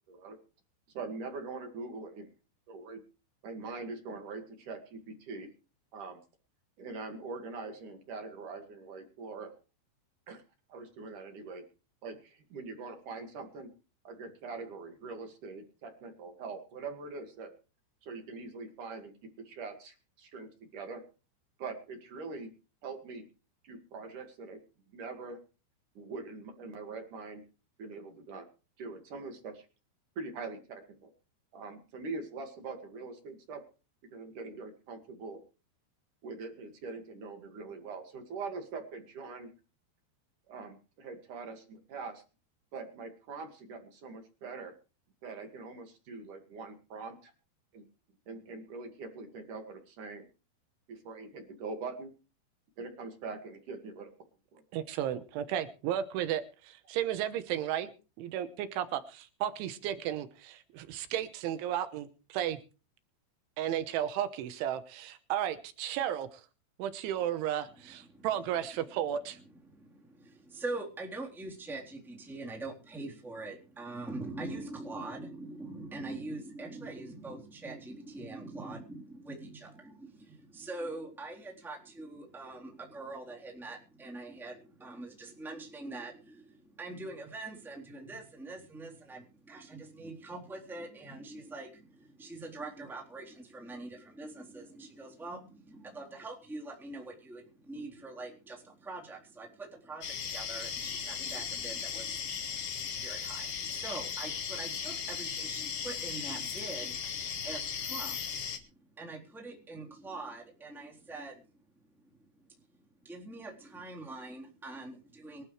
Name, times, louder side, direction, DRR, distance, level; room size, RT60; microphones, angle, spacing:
voice 1, 0.9-2.3 2.7-3.0 3.4-5.5 5.9-6.2 6.8-9.5 10.3-10.4 10.7-11.6 12.0-13.7 14.0-17.5 18.0-19.1 19.5-21.0 21.6-22.5 22.8-23.2 23.6-24.6 24.9-25.4 25.9-27.4 27.8-28.5 28.8-29.7 30.2-31.1 31.5-33.6 34.1-35.4 36.2-39.5 40.5-42.2 42.7-44.7 45.2-47.3 47.7-47.8 48.3-50.2 50.9-52.1 52.8-54.1 54.5-54.6, right 4 dB, 50° right, 5 dB, 3.0 m, -43 dB
voice 2, 54.7-57.9 58.2-62.6 63.6-66.5 66.8-69.4, right 11 dB, 80° right, 10 dB, 3.5 m, -34 dB
voice 3, 69.7-108.5 108.9-111.4 113.0-115.4, right 2 dB, ahead, -1 dB, 2.7 m, -43 dB
sound 1, 100.0-108.6, left 7 dB, 80° left, 1.3 m, -37 dB
24.0 x 12.5 x 3.3 m, 0.34 s
omnidirectional pair, 5.5 m